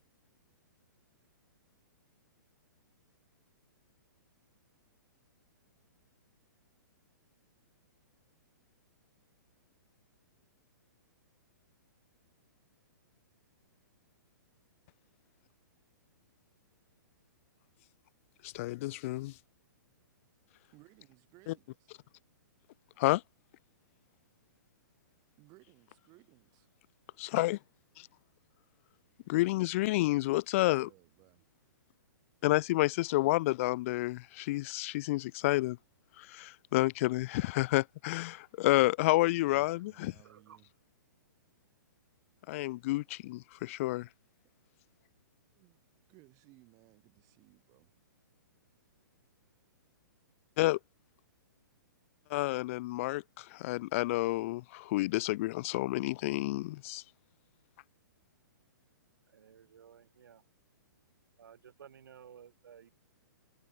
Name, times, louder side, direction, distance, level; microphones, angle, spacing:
voice 1, 18.4-19.3 21.5-21.6 23.0-23.2 27.2-27.6 28.0-28.1 29.3-30.9 32.4-35.8 36.2-40.1 42.5-44.1 50.6-50.8 52.3-57.0, left 19 dB, 40° left, 0.4 m, -30 dB
voice 2, 20.7-22.0 25.4-26.7 30.6-31.5 39.5-40.7 45.5-45.8 46.1-47.9, right 24 dB, 30° right, 3.2 m, -62 dB
voice 3, 40.2-40.6 59.3-60.4 61.4-62.9, right 8 dB, 75° right, 2.6 m, -55 dB
hypercardioid pair, 140°, 11 cm